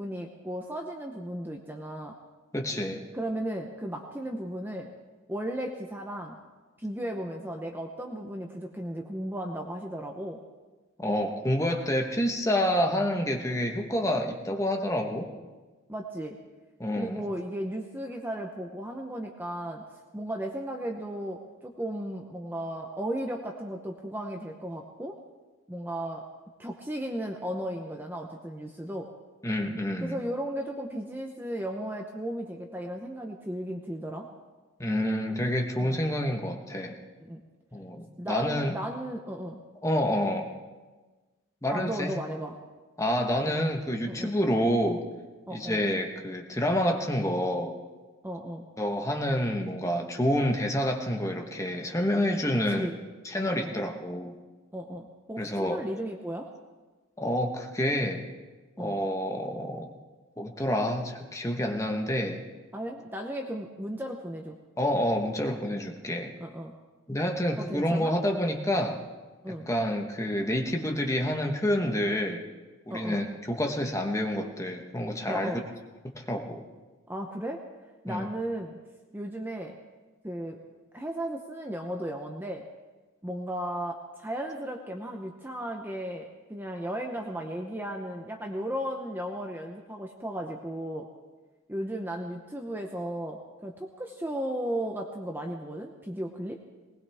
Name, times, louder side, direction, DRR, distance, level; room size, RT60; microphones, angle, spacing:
voice 1, 0.0-2.2 3.1-4.9 5.3-6.4 6.8-10.4 15.9-16.4 17.0-19.8 20.1-25.2 25.7-26.3 26.6-29.1 30.0-34.3 35.8-36.0 37.2-37.4 38.2-39.6 41.7-42.6 44.1-44.3 45.5-45.8 48.2-48.7 52.7-53.0 53.4-53.8 54.7-56.5 58.8-59.0 62.7-64.6 66.4-66.7 67.6-68.1 69.4-69.7 72.9-73.2 75.3-75.6 77.1-77.6 78.0-78.8 79.1-79.7 80.2-80.6 80.9-82.7 83.2-91.1 91.7-96.6, right 1 dB, 10° right, 2 dB, 0.8 m, -35 dB
voice 2, 2.5-3.0 11.0-15.3 16.8-17.2 29.4-30.2 34.8-37.0 37.7-38.7 39.8-40.5 41.6-42.1 43.0-45.0 45.5-47.8 48.8-52.9 53.2-54.4 55.4-55.8 57.2-58.2 58.8-60.0 60.4-62.4 64.8-66.3 67.1-69.0 69.5-72.4 72.9-75.5 76.2-76.6 78.1-78.3, equal, 15° left, 3 dB, 1.1 m, -28 dB
19.5 x 19.5 x 3.5 m, 1.3 s
head